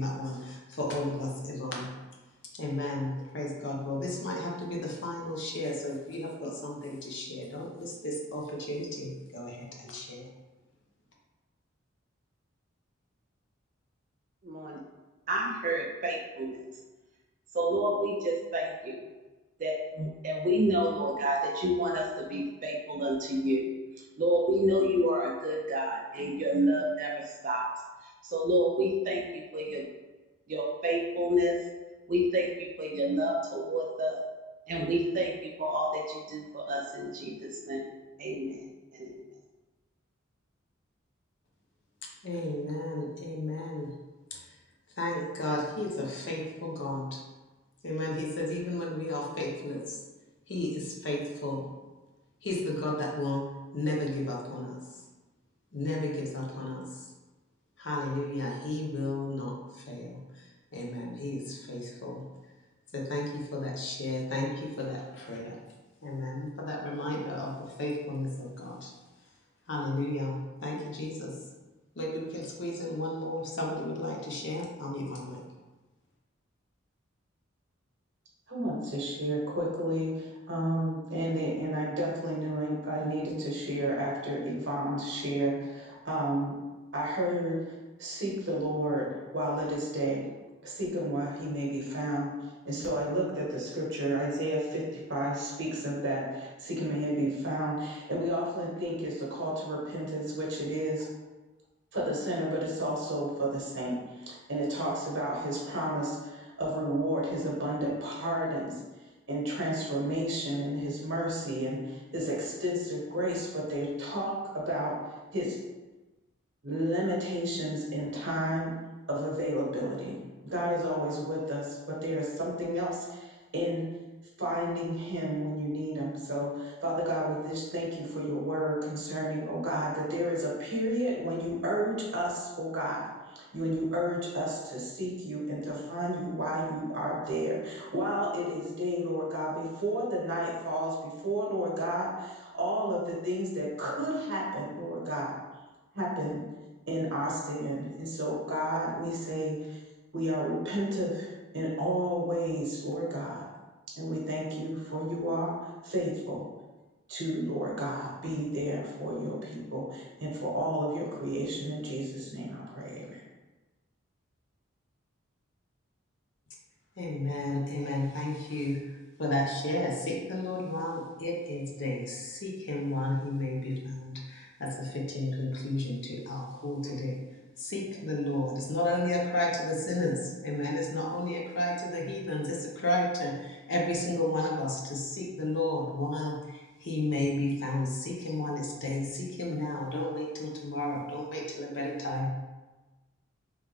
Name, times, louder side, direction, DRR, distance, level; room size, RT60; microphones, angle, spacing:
voice 1, 0.0-1.9 2.5-10.3 42.0-44.0 44.3-44.4 45.0-47.2 47.8-50.0 50.5-51.7 52.4-54.8 55.7-57.0 57.8-62.3 62.9-65.6 66.0-68.9 69.7-71.4 72.0-75.4 167.0-177.2 177.6-192.3, left 1 dB, 60° left, -1 dB, 0.7 m, -33 dB
voice 2, 14.4-14.8 15.3-16.6 17.5-19.0 19.6-23.7 24.2-27.7 28.2-29.9 30.5-31.5 32.1-34.2 34.7-37.8 38.2-38.6 38.9-39.2, equal, 40° right, -1 dB, 0.4 m, -29 dB
voice 3, 78.5-86.6 86.9-90.3 90.6-101.1 101.9-108.8 109.3-115.0 115.3-115.6 116.6-118.7 119.1-123.8 124.4-145.4 145.9-146.4 146.9-149.8 150.1-153.5 153.9-155.5 155.8-156.5 157.1-163.2, equal, 60° right, -4 dB, 1.1 m, -32 dB
3.4 x 3.2 x 3.3 m, 1.2 s
head